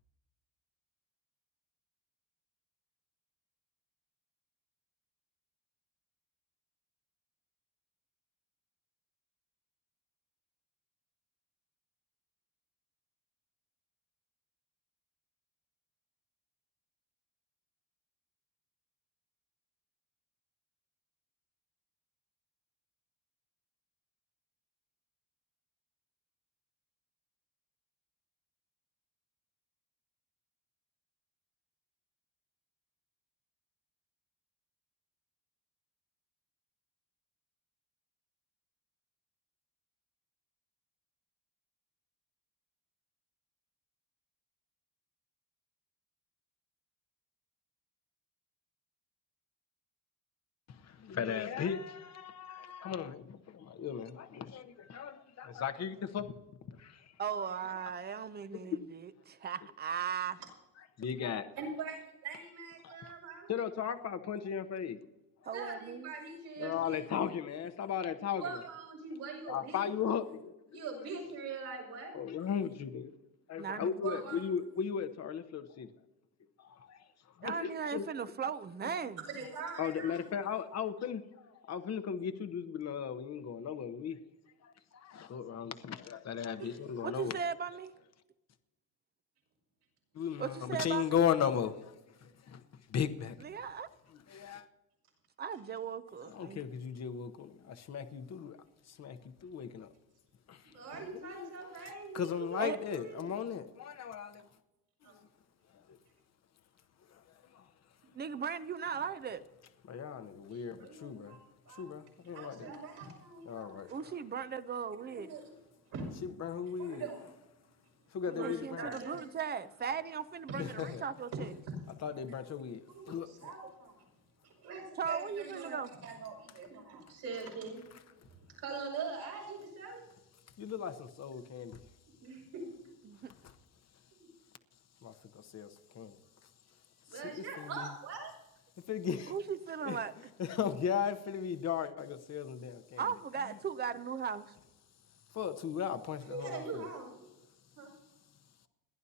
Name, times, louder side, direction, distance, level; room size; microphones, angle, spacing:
voice 1, 50.7-56.3 56.7-57.1 57.8-57.9 58.5-58.6 61.0-61.5 62.8-63.0 63.5-65.0 66.6-68.6 69.5-71.0 72.1-73.1 73.5-75.9 76.6-77.0 77.4-78.1 79.8-84.2 84.6-87.4 90.1-91.9 92.2-92.6 92.9-93.4 94.1-94.7 96.3-98.6 98.9-99.9 100.5-101.8 102.1-104.4 105.0-105.3 105.9-106.0 107.1-107.2 107.5-107.7 109.9-111.4 111.7-112.7 113.5-114.1 116.4-117.1 118.1-118.9 120.6-121.0 122.0-123.5 130.6-131.8 133.4-133.5 135.0-136.2 137.1-137.9 138.9-139.3 139.8-143.1 143.5-143.6 145.3-146.8, left 8 dB, 40° left, 1.0 m, -37 dB
voice 2, 57.2-60.4 65.4-66.1 73.6-74.1 77.4-79.2 87.0-87.9 90.4-91.2 93.4-93.9 95.4-96.6 102.6-102.8 108.1-109.4 113.9-115.3 118.3-121.5 125.0-125.9 133.0-133.3 139.3-140.3 143.0-144.5, right 7 dB, 25° right, 0.6 m, -38 dB
voice 3, 61.6-63.5 65.5-67.0 68.4-69.8 70.7-72.1 74.0-74.5 79.2-80.2 86.6-86.7 100.6-103.3 104.1-104.2 105.0-105.1 110.5-111.4 111.7-114.0 115.1-115.4 115.9-116.1 116.8-117.2 118.3-119.2 120.5-120.6 120.9-121.0 122.9-124.0 124.4-125.7 126.0-127.9 128.3-130.0 132.2-132.7 137.1-138.3 146.3-147.3 147.8-147.9, right 4 dB, 75° right, 6.0 m, -43 dB
29.5 x 11.0 x 2.8 m
cardioid pair, 145°, 39 cm